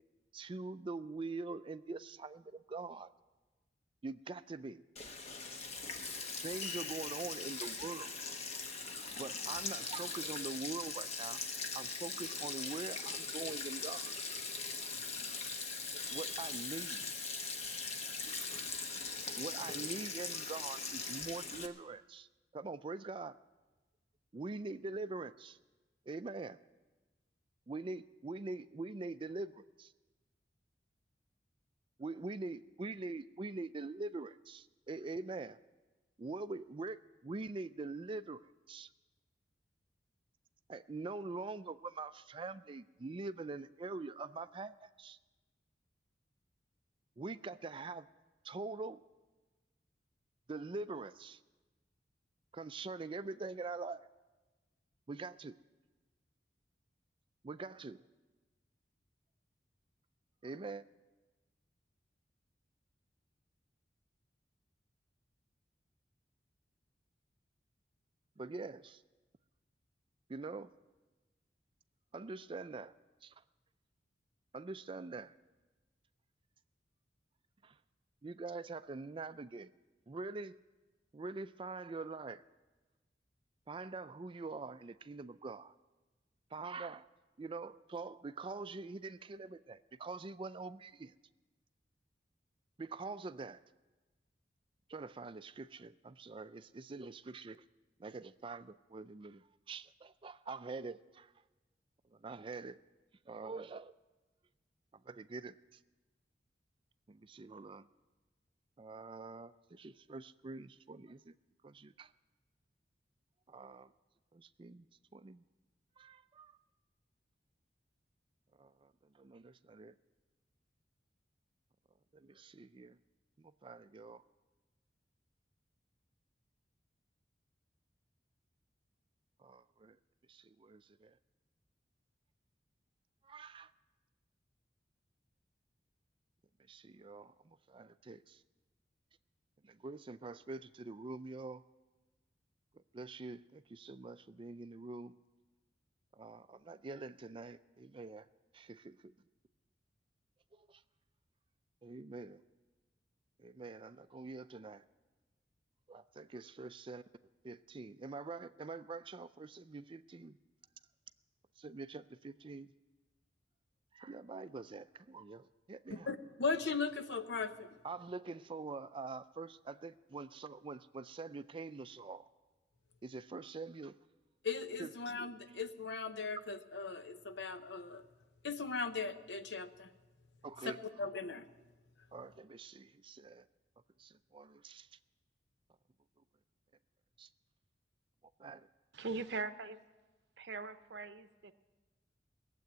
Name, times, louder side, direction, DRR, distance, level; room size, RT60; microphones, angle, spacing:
voice 1, 0.3-3.1 4.0-4.8 6.3-8.1 9.0-11.4 11.7-14.2 15.9-17.0 19.4-22.3 22.5-23.4 24.3-25.6 26.1-26.6 27.7-29.9 32.0-35.6 36.2-38.9 40.7-45.2 47.2-48.1 48.4-49.0 50.5-51.4 52.5-54.1 55.1-55.6 57.4-58.0 60.4-60.8 68.4-69.0 70.3-70.7 72.1-72.9 73.2-73.3 74.5-75.3 77.6-77.7 78.2-79.7 80.1-80.6 81.1-82.4 83.7-85.7 86.5-87.1 87.4-91.1 92.8-93.6 94.9-97.6 98.0-101.3 102.1-102.8 103.3-103.9 105.1-105.6 107.1-107.9 108.8-111.3 111.6-112.1 113.5-113.9 114.3-114.9 115.1-115.4 116.0-116.5 118.6-119.9 122.1-123.0 123.4-124.2 129.4-130.0 130.3-131.1 133.2-133.7 136.7-138.4 139.6-141.6 142.9-145.2 146.2-148.3 148.5-149.1 150.6-150.8 151.8-152.4 153.4-154.8 155.9-157.0 157.4-160.4 161.6-162.7 163.9-166.1 167.8-172.3 173.0-173.9 174.8-174.9 175.5-175.6 180.4-181.1 182.1-183.4 184.0-184.9 187.2-187.3 188.4-188.7, right 3 dB, 30° right, 14 dB, 0.4 m, -44 dB
Sink (filling or washing), 5.0-21.7, left 4 dB, 40° left, 1.1 m, -41 dB
voice 2, 166.1-167.7 174.4-178.0 178.4-179.9 181.0-181.4, left 4 dB, 80° left, 10 dB, 0.8 m, -38 dB
voice 3, 188.9-189.8 190.4-191.5, right 3 dB, 80° right, 12 dB, 0.7 m, -41 dB
17.5 x 7.8 x 9.3 m, 1.2 s
head